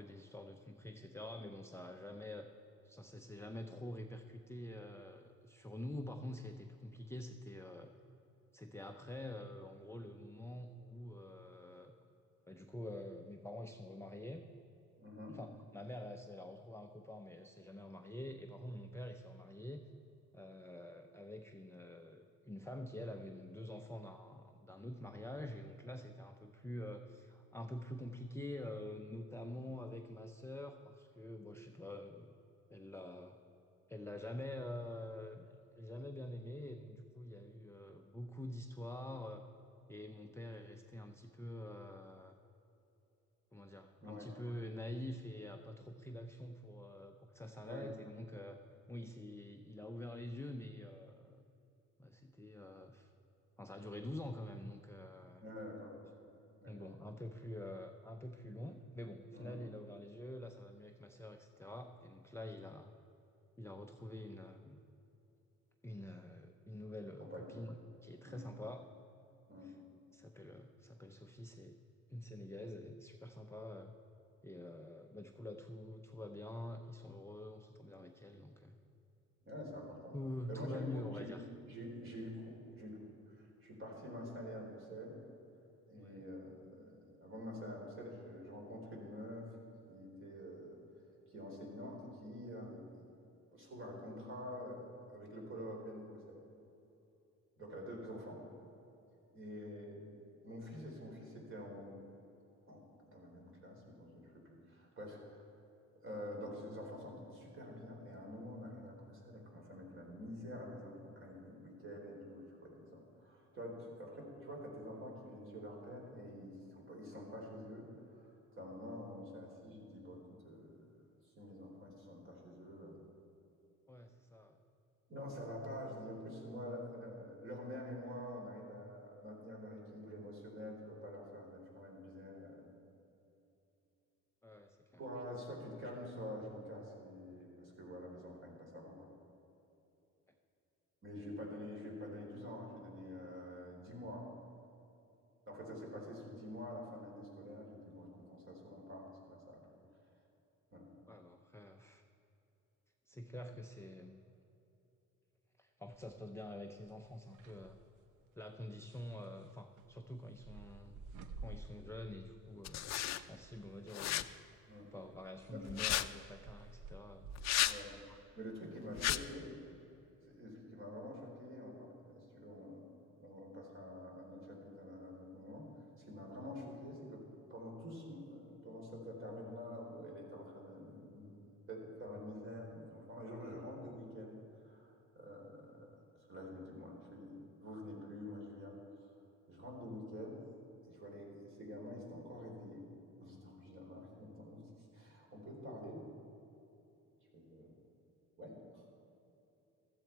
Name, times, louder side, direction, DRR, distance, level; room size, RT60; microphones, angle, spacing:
voice 1, 0.0-2.5 2.8-7.9 8.5-11.9 12.5-14.4 15.3-19.8 20.3-32.4 32.7-33.4 33.9-35.5 35.8-39.4 39.9-42.4 43.5-48.6 48.9-51.4 52.0-53.1 53.6-55.5 56.7-62.9 63.6-64.8 65.8-67.8 68.0-68.8 69.6-69.8 70.1-71.8 72.1-73.9 74.4-78.8 80.1-81.4 86.0-86.3 123.9-124.6 134.4-135.0 151.1-152.0 153.1-154.2 155.6-157.8 158.4-161.0 161.4-162.9 163.2-164.4 164.9-167.3 168.1-168.2, left 1 dB, 10° left, 3 dB, 0.6 m, -47 dB
voice 2, 15.0-15.4 44.0-44.3 47.6-47.9 55.4-56.0 56.6-56.9 59.3-59.6 67.2-67.5 68.2-68.4 69.5-69.7 79.5-80.2 80.5-81.4 81.6-83.0 83.3-85.2 85.9-89.5 89.9-90.8 91.3-93.1 93.5-96.4 97.6-98.4 99.3-100.1 100.4-101.9 102.7-102.8 103.1-105.4 106.0-117.9 118.2-118.3 118.6-120.9 121.4-123.0 125.1-132.7 135.0-139.1 141.0-144.3 145.5-149.6 150.7-150.9 164.7-164.9 165.5-165.6 167.6-167.9 168.4-169.5 170.3-172.8 173.2-175.7 176.0-177.2 177.5-181.3 181.7-186.0 186.3-189.1 189.5-190.4 190.8-192.8 193.2-194.6 194.9-196.0 197.3-197.8 198.4-198.8, left 1 dB, 45° right, -1 dB, 4.0 m, -48 dB
sound 1, 155.9-156.2 156.7-157.9 158.8-162.1 162.4-167.6, right 3 dB, 85° right, 0.9 m, -53 dB
sound 2, 162.6-163.2 163.9-164.2 165.7-166.1 167.4-167.8 169.0-169.2, left 13 dB, 60° left, 0.5 m, -33 dB
15.0 x 13.5 x 4.6 m, 2.9 s
cardioid pair, 120°, 30 cm